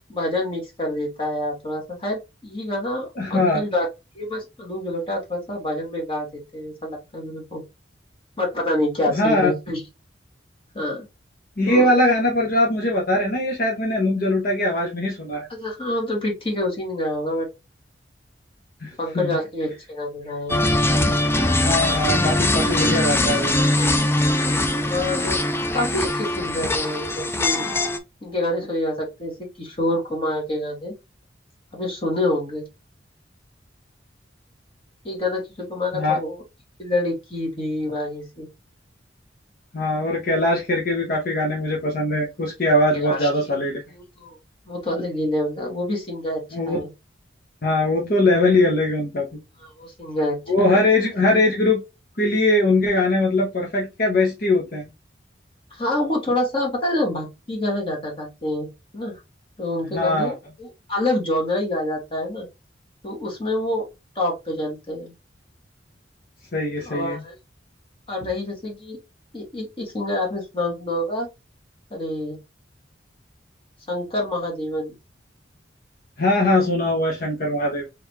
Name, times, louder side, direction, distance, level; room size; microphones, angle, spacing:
voice 1, 0.1-3.9 4.2-7.6 8.4-9.8 10.7-11.0 11.7-11.9 15.6-17.5 19.0-20.6 23.7-24.0 24.9-25.4 25.7-27.6 28.2-29.3 29.6-30.9 31.7-32.6 35.0-36.4 36.8-38.5 43.0-43.3 43.9-44.4 44.7-46.4 46.7-46.9 49.6-50.4 50.6-50.8 55.7-58.7 58.9-59.1 59.6-60.3 60.6-62.5 63.0-63.8 64.2-65.1 66.9-67.3 68.1-69.0 69.3-71.3 71.9-72.4 73.9-75.0, left 1 dB, 30° left, 1.7 m, -27 dB
voice 2, 3.2-3.6 9.2-9.5 11.6-15.5 18.8-19.4 21.6-23.6 35.9-36.2 39.7-43.8 46.5-46.8 47.6-49.3 50.5-51.8 52.2-54.8 59.9-60.3 66.5-67.2 76.2-77.9, left 1 dB, 55° left, 1.0 m, -21 dB
sound 1, 20.5-28.0, left 1 dB, 15° left, 0.5 m, -21 dB
3.9 x 3.4 x 2.9 m
head